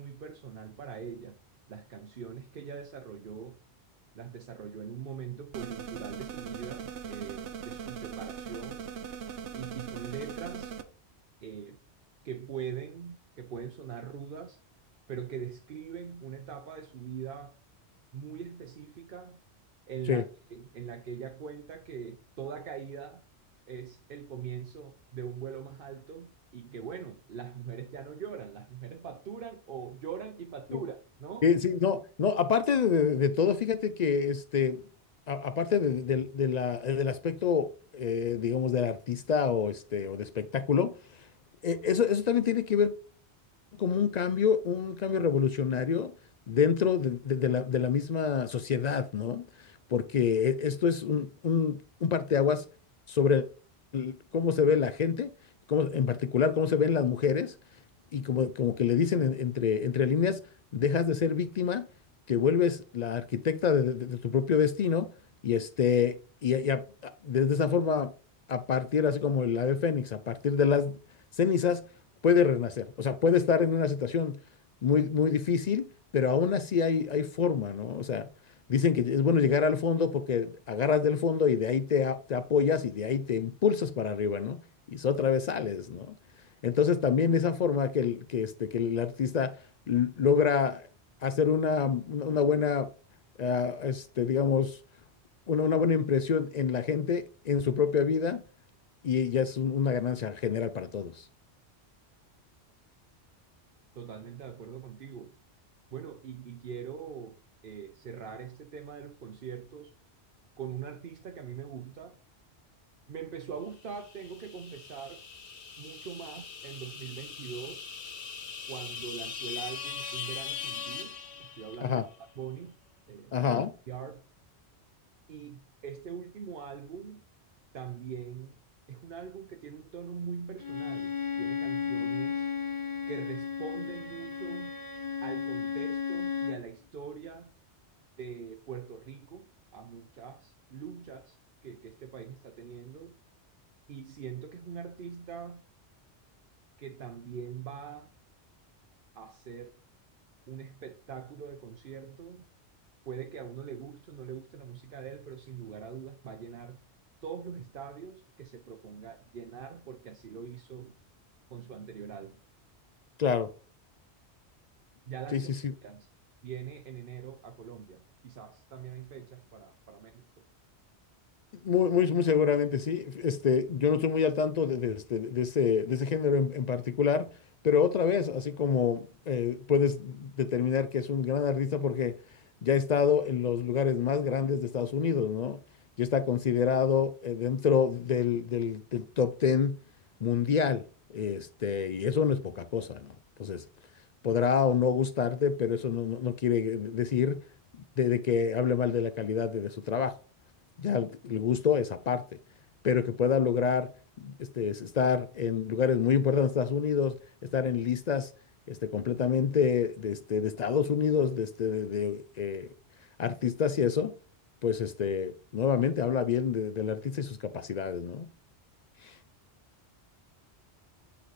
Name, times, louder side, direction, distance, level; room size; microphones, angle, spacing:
voice 1, 0.0-1.4 1.7-3.6 4.1-8.9 9.5-10.8 11.4-11.8 12.2-14.6 15.1-17.6 18.1-19.4 19.9-23.2 23.7-31.5 104.0-105.3 105.9-107.4 107.6-109.9 110.6-112.2 113.1-115.2 115.8-117.9 118.7-122.0 122.4-122.7 123.1-123.4 123.9-124.2 125.3-127.2 127.7-128.6 128.9-132.5 133.1-134.8 135.2-137.5 138.2-139.5 139.7-141.4 141.6-143.2 143.9-145.6 146.8-148.1 149.2-149.8 150.5-152.4 153.1-156.8 157.2-160.9 161.5-162.4 165.1-165.6 165.8-166.1 166.4-170.4, right 7 dB, 55° right, 0.8 m, -42 dB
sound 1, 5.5-10.8, right 7 dB, 85° right, 1.0 m, -40 dB
voice 2, 31.4-34.8 35.3-40.9 41.6-42.9 43.8-46.1 46.5-49.4 49.9-52.6 53.1-53.5 53.9-55.3 55.7-57.5 58.1-60.4 60.7-61.9 62.3-65.1 65.4-66.2 66.4-68.1 68.5-71.0 71.4-71.8 72.2-74.3 74.8-75.9 76.1-78.3 78.7-84.6 84.9-86.2 86.6-89.5 89.9-90.9 91.2-92.9 93.4-94.8 95.5-98.4 99.0-101.2 121.8-122.0 123.3-123.7 163.2-163.5 165.3-165.4 171.6-177.3 177.6-182.1 182.6-185.6 186.0-189.8 190.2-190.8 191.1-193.6 194.2-197.4 198.0-200.1 200.8-202.2 202.8-203.9 204.2-207.2 207.4-208.3 208.7-212.7 213.2-214.1 214.6-218.3 219.0-219.1, left 7 dB, 55° left, 0.4 m, -27 dB
sound 2, 114.0-122.0, left 7 dB, 75° left, 1.3 m, -41 dB
Bowed string instrument, 130.6-136.7, left 7 dB, 20° left, 0.9 m, -34 dB
8.5 x 3.9 x 3.2 m
omnidirectional pair, 1.1 m